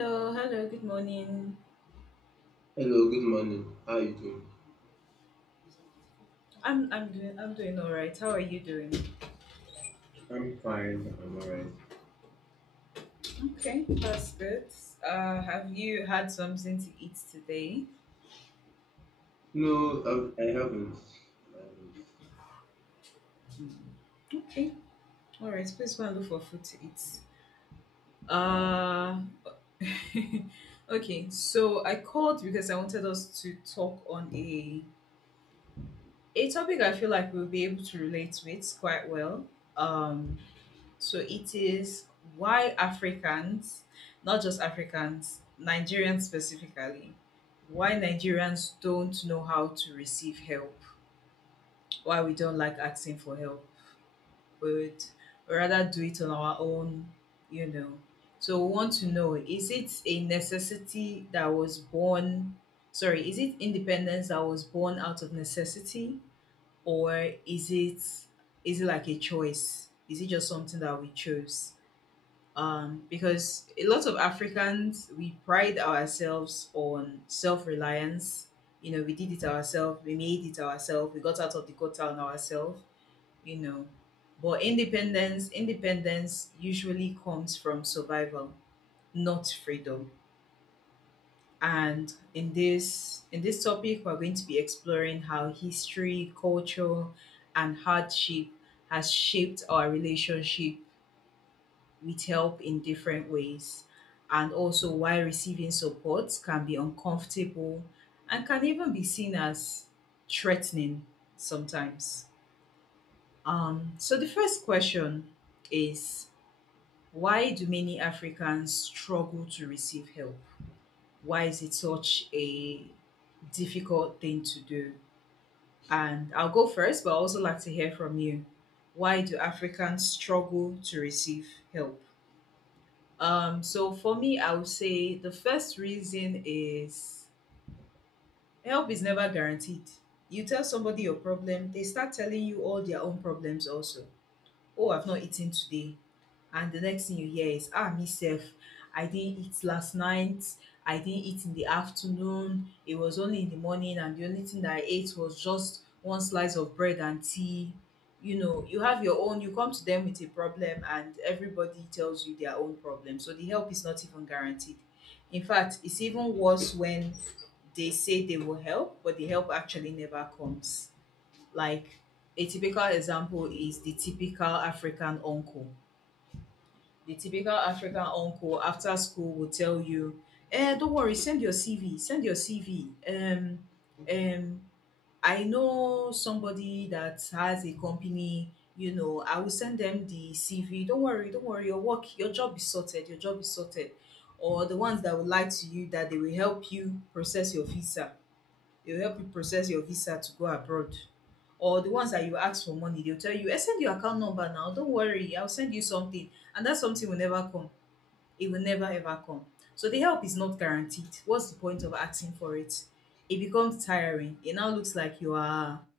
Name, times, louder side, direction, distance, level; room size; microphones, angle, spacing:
voice 1, 0.0-1.5 6.6-9.3 9.7-9.8 11.5-11.7 13.0-14.6 15.0-17.1 17.5-17.8 18.3-18.4 23.6-23.9 24.3-24.8 25.4-26.4 26.8-27.2 28.3-29.3 29.8-34.9 36.4-39.4 39.8-40.4 41.0-42.0 42.4-43.6 44.0-45.2 45.6-47.1 47.7-50.7 52.1-53.6 54.6-55.1 55.5-57.1 57.5-58.0 58.4-62.5 62.9-66.2 66.9-67.9 68.6-69.8 70.1-71.7 72.6-78.4 78.8-82.8 83.4-83.9 84.4-88.5 89.1-90.1 91.6-97.1 97.5-98.5 98.9-100.8 102.0-103.8 104.3-107.8 108.3-109.8 110.3-111.0 111.4-112.2 113.4-115.3 115.7-116.2 117.1-120.3 121.2-122.9 123.5-124.9 125.9-128.4 129.0-131.9 133.2-136.9 138.6-139.8 140.3-144.0 144.8-145.9 146.5-150.4 150.9-155.7 156.0-157.7 158.2-164.6 165.0-167.5 167.8-170.8 171.5-171.8 172.4-175.7 177.2-180.1 180.5-183.6 184.1-184.6 185.2-188.4 188.8-193.9 194.4-198.1 198.9-201.0 201.6-206.3 206.5-207.7 208.4-209.4 209.8-212.8 213.3-215.8, left 6 dB, 50° left, 0.5 m, -31 dB
voice 2, 2.8-4.4 10.3-11.7 19.5-21.0 21.5-21.9 28.5-28.7 35.8-35.9 197.6-197.7, equal, 15° right, 0.7 m, -31 dB
2.5 x 2.4 x 3.4 m
cardioid pair, 155°, 0 cm